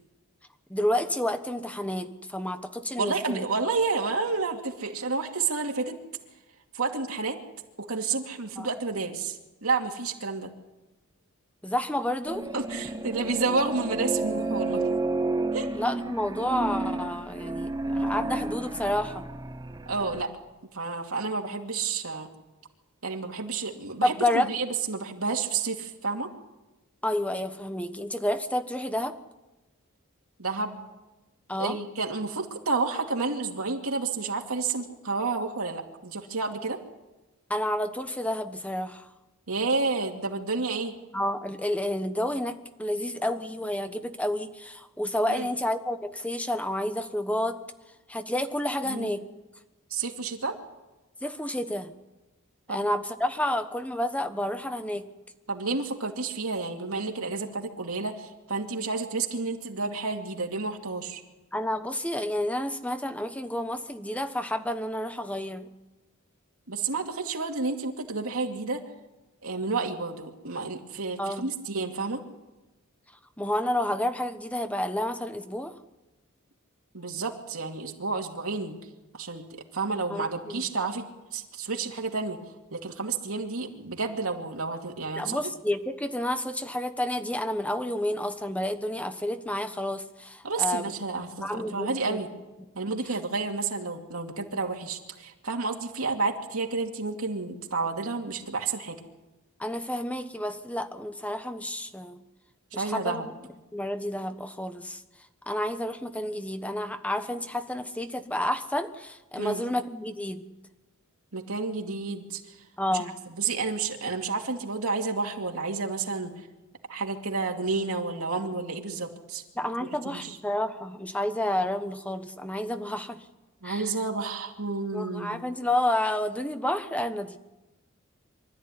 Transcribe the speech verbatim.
دلوقتي وقت امتحانات، فما اعتقدش انه والله أب... يستاهل. والله يا ما ما بتفرقش. انا واحده السنه اللي فاتت في وقت امتحانات، وكان الصبح المفروض وقت مدارس، لا ما فيش الكلام ده. زحمة برضو. اللي بيزوغوا من المدارس يروحوا والله. لا الموضوع يعني عدى حدوده بصراحة. اه لا، ف... فانا ما بحبش، يعني ما بحبش طب بحب جربت. اسكندريه بس ما بحبهاش في الصيف، فاهمه؟ ايوه ايوه فهميكي. انت جربتي طيب تروحي دهب؟ دهب. إيه، اه. كان المفروض كنت هروحها كمان اسبوعين كده، بس مش عارفه لسه مقرره اروح ولا لا. انتي رحتيها قبل كده؟ انا على طول في دهب بصراحة. ياه، ده الدنيا ايه؟ اه ال- ال- الجو هناك لذيذ قوي وهيعجبك قوي. وسواء ان انت عايزة ريلاكسيشن او عايزة خروجات، هتلاقي كل حاجة هناك. مم. صيف وشتاء؟ صيف وشتاء. انا طب بصراحة كل ما بزهق بروح على هناك. طب ليه ما فكرتيش فيها؟ يعني بما انك الاجازه بتاعتك قليله، فانتي مش عايزه تريسكي ان انت تجربي حاجه جديده، ليه ما رحتهاش؟ انا بصي يعني انا سمعت عن اماكن جوه مصر جديدة، فحابة ان انا اروح اغير. بس ما اعتقدش برضه ان انت ممكن تجربي حاجه جديده. آه، من رايي برضه ما- في في اه. خمس ايام، فاهمه؟ ما هو انا لو هجرب حاجة جديدة هيبقى اقلها مثلا اسبوع. بالظبط، يعني اسبوع اسبوعين عشان ت- فاهمه، لو ما عجبكيش تعرفي تسويتش لحاجه تانية. لكن خمس ايام دي بجد، لو لو هت... يعني لا انصحك. بص، هي فكرة ان انا سويتش الحاجة التانية دي، انا من اول يومين اصلا بلاقي الدنيا قفلت معايا خلاص. بس آه مش بعمل هتفرهدي قوي. بيت. يعني مودك هيتغير مثلا لو لو بجد لو وحش. فاهمه قصدي؟ في ابعاد كتير كده انت ممكن تتعرضي لها، مش هتبقى احسن حاجه. انا فاهماكي، بس لا بصراحة مش مش مش عايزه حابة ان أنا أروح دهب. المرة دي دهب خالص. انا عايزة اروح مكان جديد. انا ع- عارفة انت حاسة نفسيتي هتبقى احسن اما ازور مكان امم جديد. مكان جديد. مش عارفه، اه. بصي انا مش انا مش عارفه انت برضه عايزه بحر ولا عايزه مثلا حاجه كده جنينه ولا رمل ولا ايه بالظبط؟ لا انا ما عايزة بحر قلتيش. بصراحة، مش عايزة رمل خالص، انا عايزة بحر. عايزه بحر. آه، عارفة انت لو ودوني البحر انا دي.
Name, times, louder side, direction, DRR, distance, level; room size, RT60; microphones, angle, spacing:
voice 1, 0.7-3.4 8.6-8.7 11.6-12.4 15.7-19.3 24.0-24.5 27.0-29.2 31.5-31.8 37.5-39.1 41.1-47.6 48.1-49.2 51.2-51.9 52.7-55.1 61.5-65.7 71.2-71.5 73.4-75.7 80.1-80.6 85.1-90.9 91.4-92.2 99.6-102.2 102.7-103.3 103.7-105.0 105.5-110.5 112.8-113.1 119.6-123.2 123.6-123.9 124.9-127.4, left 1 dB, 5° left, 9 dB, 1.2 m, -30 dB
voice 2, 3.0-6.0 6.7-7.4 7.8-10.5 12.5-14.8 15.5-15.7 19.9-20.3 20.7-22.3 23.0-26.3 30.4-30.8 31.6-36.8 39.5-40.9 45.3-45.5 48.8-49.1 49.9-50.6 52.7-52.9 55.5-61.2 66.7-68.8 69.4-72.2 76.9-78.8 79.1-79.4 79.7-81.0 81.3-82.4 82.7-85.5 90.4-92.3 92.7-99.0 102.7-103.3 109.4-109.6 111.3-112.6 112.9-116.3 116.9-119.4 119.8-120.4 123.6-125.4, right 4 dB, 90° right, 3 dB, 2.5 m, -30 dB
sound 1, 12.3-20.2, right 2 dB, 20° right, 1.0 m, -31 dB
24.5 x 13.5 x 9.8 m, 1.1 s
head